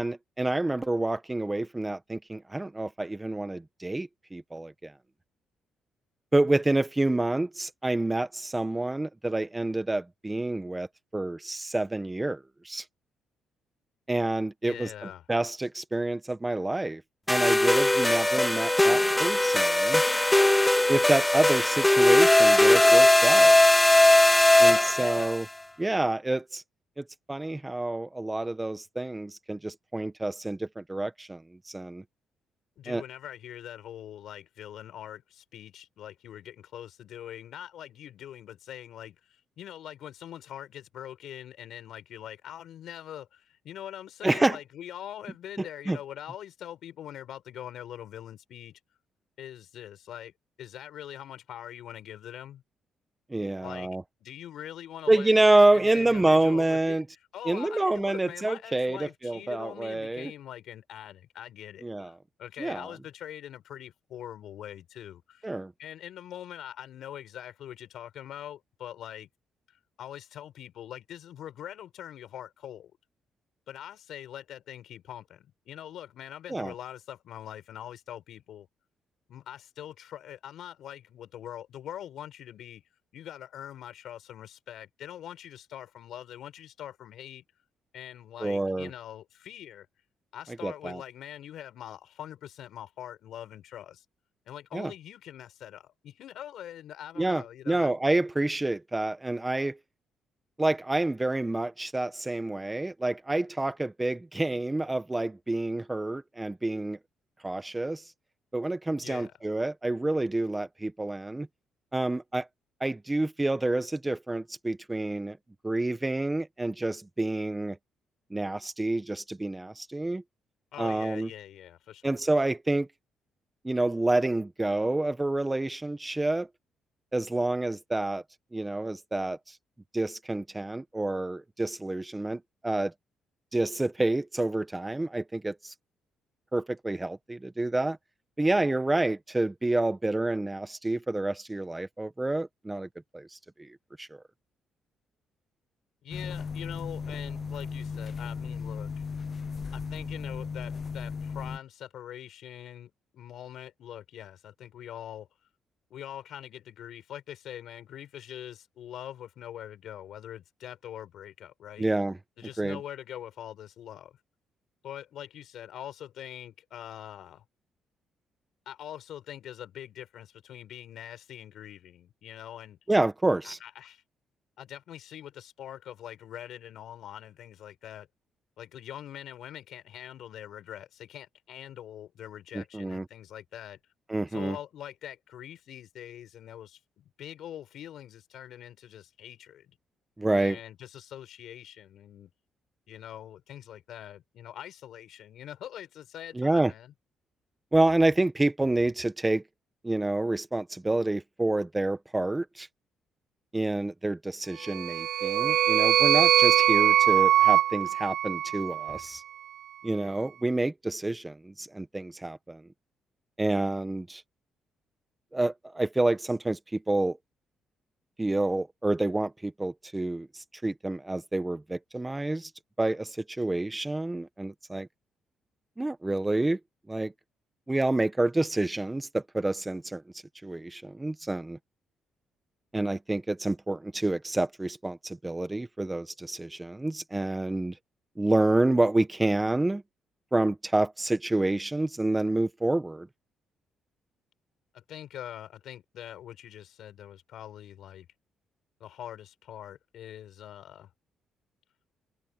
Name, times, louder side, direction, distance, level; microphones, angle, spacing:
voice 1, 0.0-4.9 6.3-10.9 11.1-12.8 14.1-17.0 17.3-20.0 20.9-23.6 24.6-25.5 25.8-26.6 27.0-32.0 32.9-33.0 44.2-44.6 45.9-46.0 53.3-54.0 55.1-57.0 57.4-60.3 61.8-62.1 62.6-62.9 65.4-65.7 76.5-76.7 88.4-88.9 90.6-91.0 94.7-94.9 97.2-99.8 100.6-107.0 107.4-108.0 108.5-111.5 111.9-112.5 112.8-115.4 115.6-117.8 118.3-120.2 120.8-121.3 122.0-122.9 123.6-126.5 127.1-128.2 128.5-129.4 129.9-132.9 133.5-135.7 136.5-138.0 138.4-142.9 143.1-143.3 143.6-143.7 144.0-144.1 161.8-162.2 162.6-162.8 172.9-173.6 182.5-183.0 184.1-184.6 190.2-190.6 196.3-196.7 197.7-199.4 199.8-202.7 203.5-209.2 209.8-212.6 213.4-214.2 215.3-217.2 218.2-220.3 220.6-222.5 222.8-224.9 225.8-226.6 226.9-227.1 227.7-230.0 230.4-231.6 232.7-237.7 238.2-239.8 240.3-243.1, right 2 dB, 15° right, 1.4 m, -28 dB
voice 2, 14.6-15.2 24.7-25.4 32.8-48.8 49.4-50.3 50.6-52.6 53.6-55.3 55.7-57.0 57.3-62.1 62.4-65.5 65.8-69.3 70.0-72.9 73.7-78.7 79.3-82.8 83.1-87.4 87.9-89.9 90.3-94.0 94.5-97.9 109.0-109.3 120.7-122.2 146.0-149.0 149.7-155.3 155.9-161.9 162.4-164.2 164.8-167.4 168.7-172.8 173.4-174.0 174.6-178.1 178.6-183.8 184.3-189.8 190.3-192.3 192.9-196.9 244.7-248.1 248.8-250.9, left 11 dB, 75° left, 7.0 m, -43 dB
sound 1, 17.3-25.4, left 1 dB, 10° left, 0.9 m, -20 dB
sound 2, 146.1-151.6, left 5 dB, 40° left, 0.8 m, -36 dB
sound 3, 204.7-209.0, right 12 dB, 75° right, 0.4 m, -22 dB
cardioid pair, 90°, 0 cm